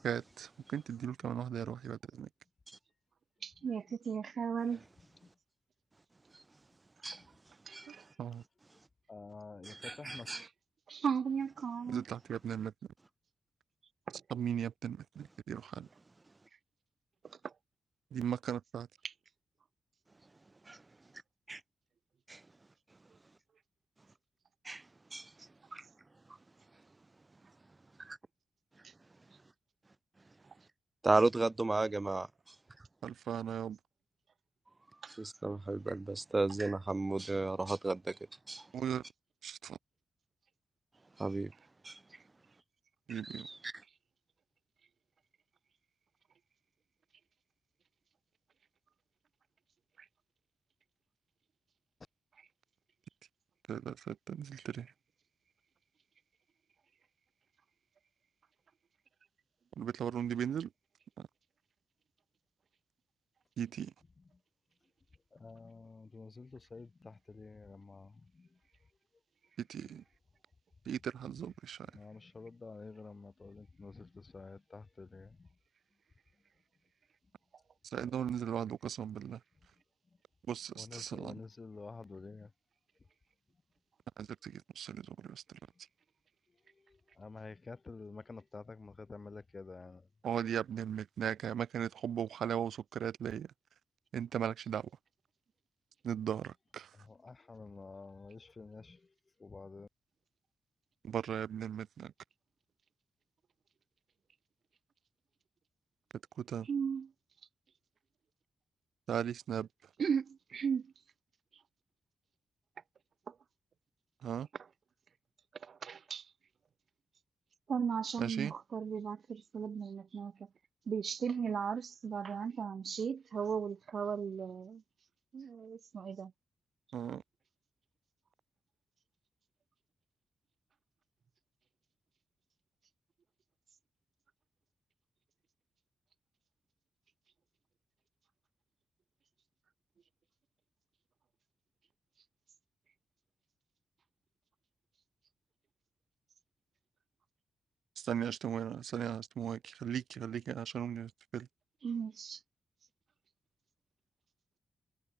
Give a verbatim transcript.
كات ممكن تديله كمان واحدة يا روحي بعد إذنك. يا تيتي يا خاول. اه آه يا كات احنا حاضر يا كون. نزل تحت يا ابن المتنة. طب مين يا ابن المتنة دي روح على دي المكنة بتاعتي. تعالوا اتغدوا معايا يا جماعة. خلفانة يابا. تسلم يا حبيب قلبي. استاذنا حمود اروح اتغدى كده. ويا اتفضل حبيبي. حبيبي. لا ستة نزلت ليه؟ البيت لو دي بينزل جي تي. آه انتوا نزلتوا سعيد تحت ليه يا جماعة؟ جي تي جي تي رح الزبري شوية. أنا مش هرد عليه غير لما تقول انتوا نزلتوا سعيد تحت ليه؟ سعيد ده نزل لوحده قسما بالله. بص استسلم هو نزل لوحده ليه؟ عايزك تيجي تبص لي زبري بس دلوقتي. اما هي كانت المكنة بتاعتك ما كانت تعمل لك كده يعني. اه دي يا ابن المتناكة مكنة حب وحلاوة وسكريات ليا. انت مالكش دعوة. ندارك. هو احنا ماليش في الناشف وبعدين برا يا ابن المتناكة. كتكوتة تعالي سناب. ها استنى عشان ماشي مختار بيبعت رسالة ابن المتناكة بيشتمني العرس بعد ما انت مشيت هو والخول اسمه ايه ده؟ اه استني اشتموه استني اشتموكي خليكي خليكي عشان امي تقفل. ماشي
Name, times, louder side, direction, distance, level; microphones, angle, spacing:
voice 1, 0.0-2.3 8.2-8.4 11.9-12.7 14.3-15.9 18.1-18.9 33.0-33.8 38.7-39.0 39.4-39.8 43.1-43.5 53.7-54.9 59.8-60.7 63.6-63.9 69.6-70.0 70.9-71.9 77.8-79.4 80.5-81.3 84.2-85.4 90.2-93.5 94.1-94.9 96.0-96.9 101.0-102.1 106.4-106.7 109.1-109.7 114.2-114.5 118.2-118.5 126.9-127.2 148.0-151.5, right 9 dB, 75° right, 2.0 m, -37 dB
voice 2, 3.4-4.8 7.7-8.0 10.9-12.0 14.1-14.2 17.4-17.5 19.0-19.1 28.8-28.9 35.0-35.1 106.6-107.1 110.0-110.9 113.3-113.4 115.5-116.3 117.7-120.5 120.9-124.8 125.3-126.3 151.8-152.4, right 6 dB, 50° right, 3.1 m, -36 dB
voice 3, 5.0-5.3 7.1-7.3 7.7-8.4 8.7-8.8 9.1-10.3 64.2-64.4 65.3-68.6 69.7-69.9 71.2-71.3 71.9-75.6 80.7-82.5 86.6-90.1 96.9-99.9, left 4 dB, 25° left, 7.5 m, -50 dB
voice 4, 9.6-10.4 20.7-20.8 21.5-21.6 22.3-22.4 24.6-24.8 25.1-25.8 28.0-28.2 31.0-32.5 35.1-38.2 38.5-38.7 41.2-41.5 41.8-42.0 43.2-43.7, right 3 dB, 20° right, 3.3 m, -34 dB
wide cardioid pair, 170°, 0 cm